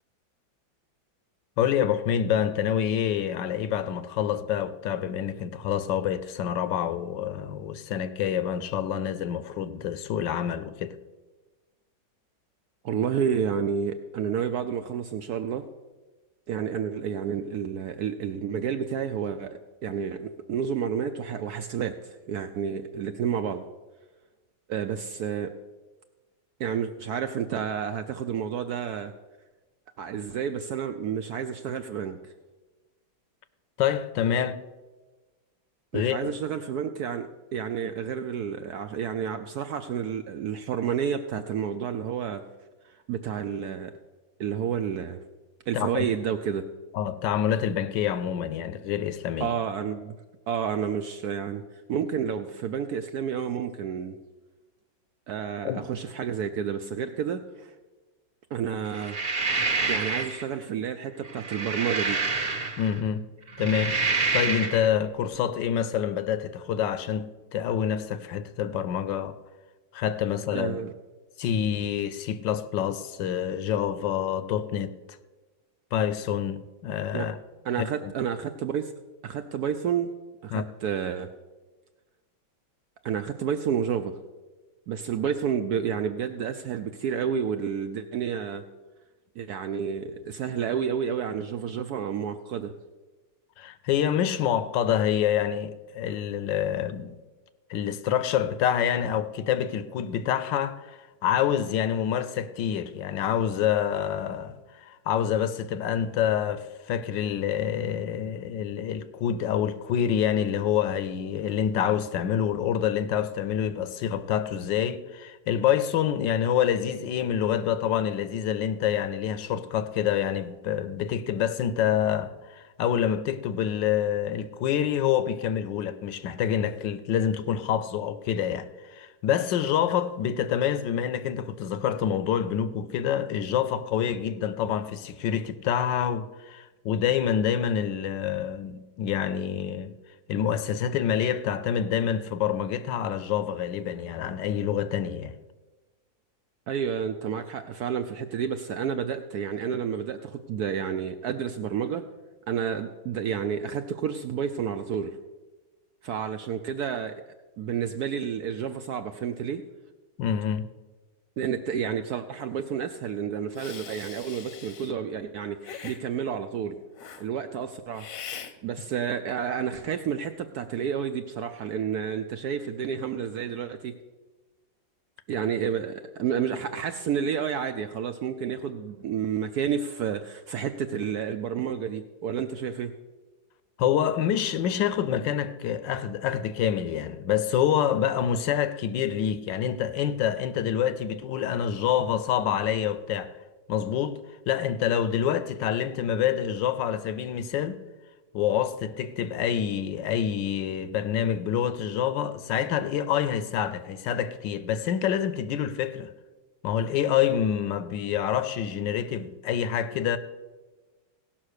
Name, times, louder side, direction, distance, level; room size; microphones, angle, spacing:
voice 1, 1.6-11.0 33.8-34.6 35.9-36.3 45.7-46.1 46.9-49.5 55.6-55.8 62.8-63.3 63.6-64.0 64.3-69.4 69.9-70.8 71.4-74.9 75.9-77.4 77.8-78.1 80.5-80.7 93.6-97.2 97.7-139.9 140.3-145.4 160.2-160.7 183.8-193.3 193.7-194.2 194.5-197.8 198.3-206.1 206.6-210.2, left 9 dB, 75° left, 1.3 m, -27 dB
voice 2, 12.8-15.7 16.5-23.6 24.7-25.5 26.6-29.1 30.0-32.3 35.9-42.4 42.8-43.9 44.4-45.2 45.7-46.6 49.4-50.1 50.5-54.2 55.3-57.7 58.5-59.2 59.9-62.2 70.5-70.9 77.1-77.3 77.6-78.9 79.2-80.1 80.4-81.3 83.0-84.2 84.9-88.6 89.4-92.7 146.7-152.1 152.5-155.2 156.0-157.1 157.6-159.6 161.4-166.8 167.2-174.0 175.3-182.9, right 8 dB, 70° right, 0.9 m, -30 dB
sound 1, 58.9-60.4 61.2-63.0 63.5-64.9, right 3 dB, 35° right, 1.1 m, -27 dB
Hiss, 163.5-164.9 165.6-166.0 167.0-167.2 168.0-168.5, left 8 dB, 55° left, 1.0 m, -41 dB
17.0 x 5.8 x 6.5 m
omnidirectional pair, 2.1 m